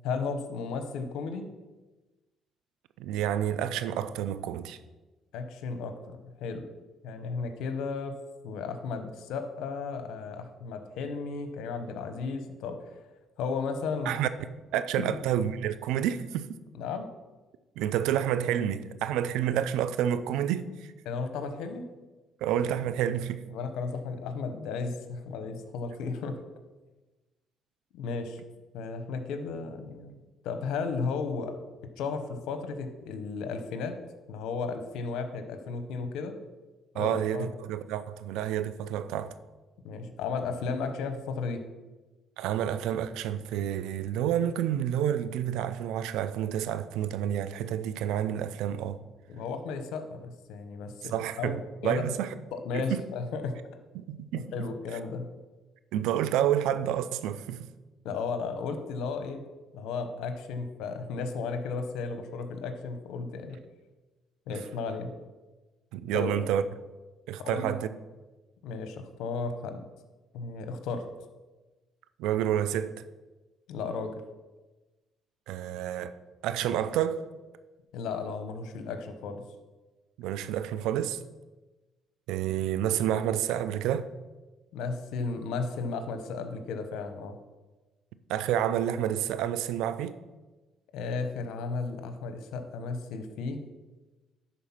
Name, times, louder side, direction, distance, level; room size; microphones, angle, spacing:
voice 1, 0.0-1.5 5.3-6.7 7.0-8.1 8.4-12.9 13.4-14.1 15.0-15.2 16.7-17.1 21.0-21.8 23.5-26.4 27.9-28.4 28.7-30.2 30.4-31.5 32.0-34.0 34.3-36.4 36.9-37.5 39.8-41.6 49.3-51.5 51.8-52.0 52.5-53.6 54.3-55.3 58.0-59.4 59.7-63.6 64.5-65.1 66.1-66.3 67.4-67.7 68.6-69.8 70.3-71.0 73.7-74.1 77.9-79.4 84.7-87.4 90.9-93.6, left 4 dB, 85° left, 0.9 m, -34 dB
voice 2, 3.0-4.8 14.1-14.3 14.7-16.5 17.8-20.9 22.4-23.4 36.9-39.4 42.4-49.0 51.1-52.3 52.7-53.0 54.0-54.5 55.9-57.7 65.9-66.6 67.3-67.9 72.2-73.0 75.5-76.2 76.4-77.3 80.2-81.2 82.3-84.1 88.3-90.2, right 10 dB, 85° right, 0.5 m, -29 dB
10.5 x 4.3 x 5.7 m
cardioid pair, 90°, 0 cm